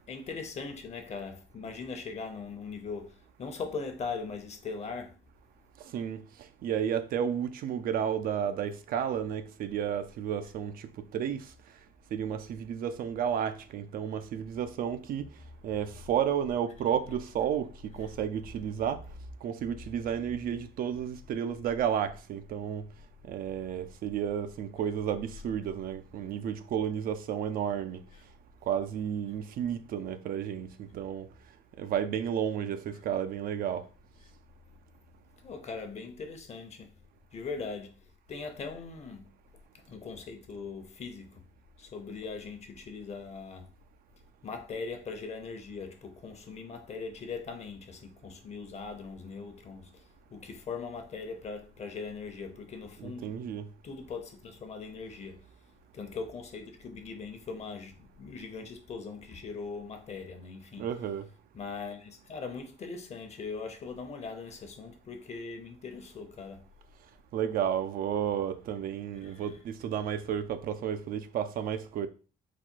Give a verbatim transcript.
É interessante, né, cara? Imagina chegar num, num nível não só planetário, mas estelar. Sim, e aí até o último grau da, da escala, né, que seria a civilização tipo três, seria uma civilização galáctica, então uma civilização que, é, fora, né, o próprio Sol, que consegue utilizar, consegue utilizar a energia de todas as estrelas da galáxia, então é, seria assim, coisas absurdas, né, um nível de colonização enorme, quase infinito, né, pra gente, então é, vai bem longe essa escala, é bem legal. Pô, cara, bem interessante, de verdade. Tem até um, um conceito físico sobre a gente utilizar matéria para gerar energia, tipo, consumir matéria diretamente, assim, consumir os hadrons, nêutrons, o que forma a matéria para gerar energia, porque no fundo Entendi. Tudo pode ser transformado em energia. Tanto que é o conceito de que o Big Bang foi uma gigante explosão que gerou matéria, né, enfim. Uhum. Mas, cara, muito interessante. Eu acho que eu vou dar uma olhada nesse assunto porque me interessou, cara. Legal, eu vou também vou estudar mais sobre para a próxima vez poder te passar mais coisas.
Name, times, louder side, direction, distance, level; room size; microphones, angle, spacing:
voice 1, 0.1-5.1 35.4-36.9 37.3-39.2 39.9-41.4 41.8-43.7 44.4-50.0 50.3-53.3 53.8-55.4 55.9-60.9 61.5-66.6 69.2-69.4, left 4 dB, 40° left, 0.9 m, -40 dB
voice 2, 6.6-11.5 12.1-15.2 15.6-19.0 19.4-22.9 23.3-28.0 28.7-31.3 31.8-33.8 53.0-53.6 60.8-61.3 67.3-72.1, right 9 dB, 60° right, 0.5 m, -32 dB
4.1 x 2.1 x 4.4 m
cardioid pair, 110°, 17 cm